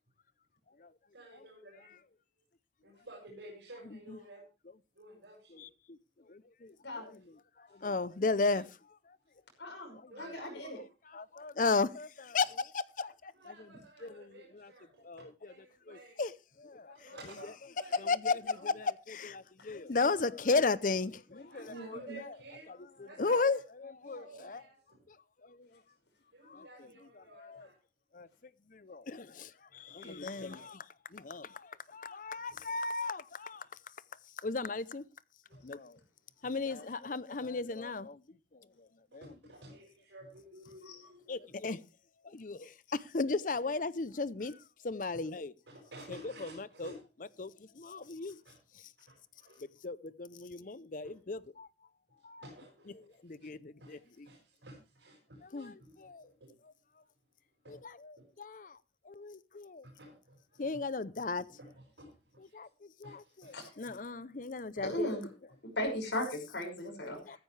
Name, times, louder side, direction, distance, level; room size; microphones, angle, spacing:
voice 1, 1.1-1.9 2.8-4.4 4.9-5.7 7.7-7.9 8.5-8.6 10.1-10.9 13.3-16.2 16.9-18.1 18.5-18.9 21.5-23.6 24.1-25.0 26.3-27.8 29.7-30.7 32.5-32.6 35.5-35.6 36.4-36.5 39.1-41.2 45.7-47.0 48.3-48.6 49.0-49.6 51.0-51.1 52.2-53.5 53.8-56.6 57.6-57.8 58.2-58.3 59.8-60.7 61.1-61.2 61.6-62.7 63.0-63.6 63.8-64.0 64.7-65.0, right 1 dB, 90° right, 6.1 m, -54 dB
voice 2, 5.6-6.0 6.3-8.6 9.1-9.2 9.9-10.1 11.1-13.5 14.0-14.7 15.0-15.3 15.9-16.3 16.6-17.2 18.0-22.4 23.2-24.6 25.1-25.2 25.4-25.7 26.5-26.7 27.3-27.7 28.1-28.3 28.7-30.8 31.1-33.7 34.4-35.0 35.6-36.0 36.4-38.2 38.5-38.9 39.1-39.2 41.3-41.8 42.2-45.5 46.4-46.9 47.4-48.4 49.8-51.7 52.2-52.4 53.2-54.3 55.5-56.3 57.7-58.8 59.0-59.9 60.6-61.5 62.5-65.1 67.3-67.4, left 3 dB, 45° left, 0.7 m, -35 dB
voice 3, 6.8-7.2 9.6-10.8 21.7-22.2 40.8-41.0 63.5-63.6 64.8-65.2 65.6-67.4, left 1 dB, 80° left, 6.0 m, -37 dB
15.0 x 13.0 x 3.3 m
head